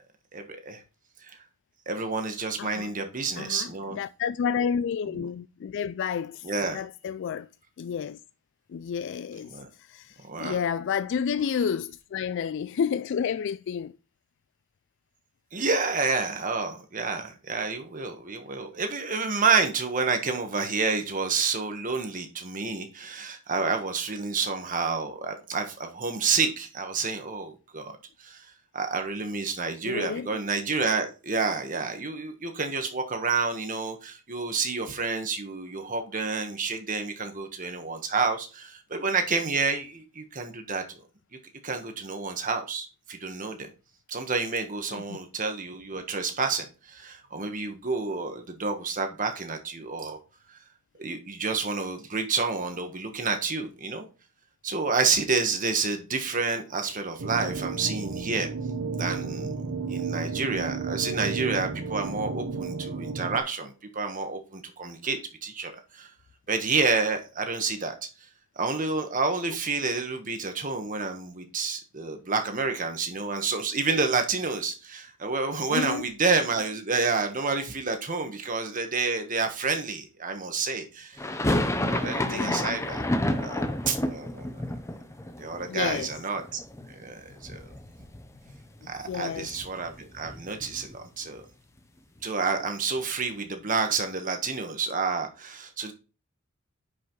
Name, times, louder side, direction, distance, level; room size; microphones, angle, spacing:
voice 1, 0.3-0.8 1.2-1.4 1.9-4.0 6.4-6.8 9.5-9.7 10.3-10.6 15.5-28.5 28.7-40.8 41.6-43.7 44.1-50.2 51.0-54.1 54.6-58.5 59.0-59.5 59.9-66.1 66.5-67.9 68.6-81.3 81.9-83.0 83.3-84.5 85.4-86.6 87.0-87.6 88.9-91.4 92.2-95.9, right 4 dB, 40° right, 1.3 m, -29 dB
voice 2, 2.6-2.9 3.4-7.5 7.8-8.2 8.7-13.9 29.8-30.3 44.9-45.2 75.7-76.1 82.2-82.8 85.7-86.1 89.1-89.5, left 7 dB, 55° left, 0.3 m, -30 dB
sound 1, 57.2-63.4, right 4 dB, 90° right, 1.1 m, -32 dB
sound 2, 81.2-87.1 87.4-88.2 88.5-88.6 88.9-91.0, left 1 dB, 15° left, 0.7 m, -30 dB
9.5 x 5.7 x 3.1 m
head